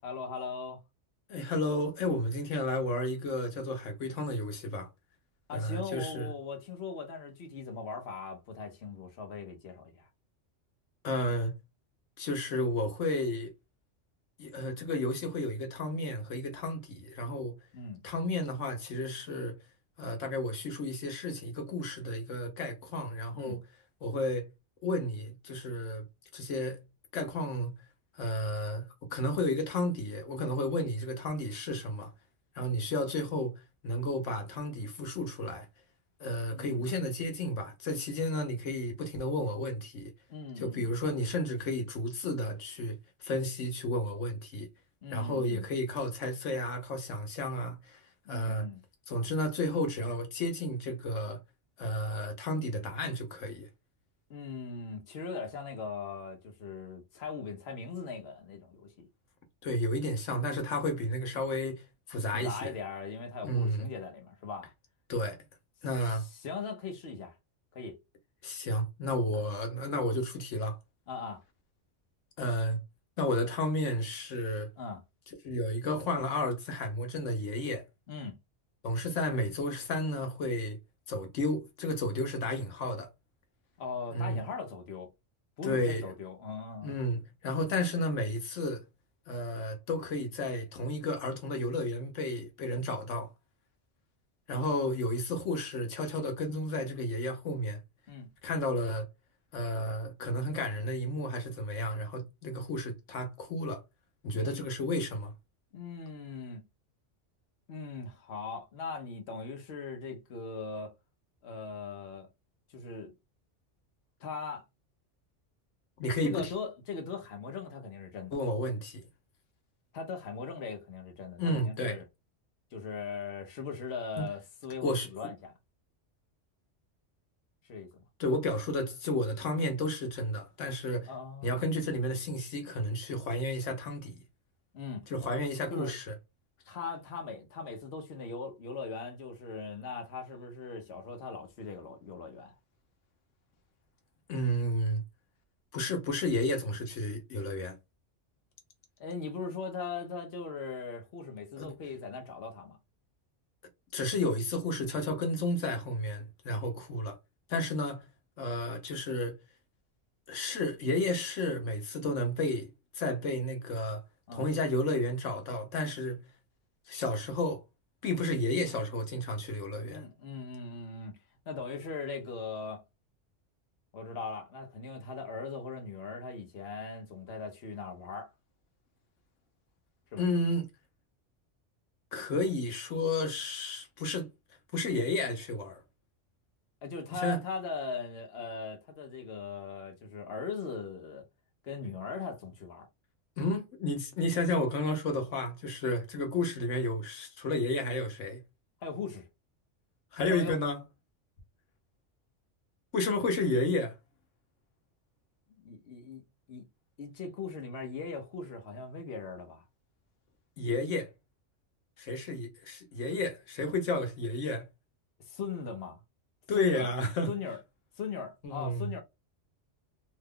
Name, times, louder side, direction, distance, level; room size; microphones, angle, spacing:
voice 1, 0.0-0.8 5.5-10.1 17.7-18.0 23.3-23.6 36.5-36.9 40.3-41.0 45.0-45.6 48.3-48.8 54.3-59.1 62.3-64.7 66.0-67.3 67.7-68.0 69.3-69.4 71.1-71.4 74.8-75.0 78.1-78.4 83.8-85.1 85.6-86.9 98.1-98.3 104.3-104.6 105.7-106.6 107.7-110.9 111.4-112.3 112.7-113.1 114.2-114.6 116.2-118.3 119.9-122.0 122.7-125.5 127.6-128.0 131.1-131.6 134.7-135.0 135.7-135.9 136.7-142.5 149.0-152.8 164.3-164.4 169.8-171.2 171.5-172.8 173.9-178.3 180.1-180.2 186.8-191.2 191.6-192.9 198.8-199.3 200.2-200.5 205.5-206.2 206.5-206.6 207.0-209.6 215.2-216.0 216.5-216.9 217.3-217.6 218.0-219.0, left 5 dB, 65° left, 1.0 m, -39 dB
voice 2, 1.3-4.9 5.5-6.3 11.0-11.5 12.2-13.5 14.4-17.5 18.0-19.5 20.0-23.6 24.0-24.5 24.8-26.0 26.3-26.8 27.1-27.7 28.1-28.8 29.1-32.1 32.5-35.7 36.2-40.1 40.6-42.9 43.2-44.7 45.1-48.0 48.3-48.7 49.1-51.4 51.8-53.7 59.6-61.8 62.1-62.7 63.4-63.9 65.1-65.4 65.8-66.2 68.4-70.8 72.4-72.8 73.2-74.7 75.4-77.8 78.8-80.8 81.1-83.1 84.1-84.4 85.6-86.1 86.8-88.8 89.3-93.3 94.5-97.8 98.4-99.1 99.5-103.8 104.2-105.3 116.0-116.4 118.3-119.1 121.4-122.0 124.2-124.3 124.8-125.1 128.2-131.1 131.4-134.2 135.1-136.1 144.3-145.0 145.7-147.8 151.6-151.7 153.9-157.2 157.5-158.1 158.4-159.3 160.3-162.7 162.9-164.0 164.3-166.2 166.9-167.6 168.0-170.0 180.2-180.7 182.1-184.3 184.7-185.8 187.1-187.4 193.4-198.4 200.1-200.8 202.9-203.9 210.6-211.1 212.0-214.6 216.5-217.3 218.4-218.9, left 1 dB, 85° left, 1.2 m, -32 dB
2.9 x 2.2 x 3.5 m
omnidirectional pair, 1.2 m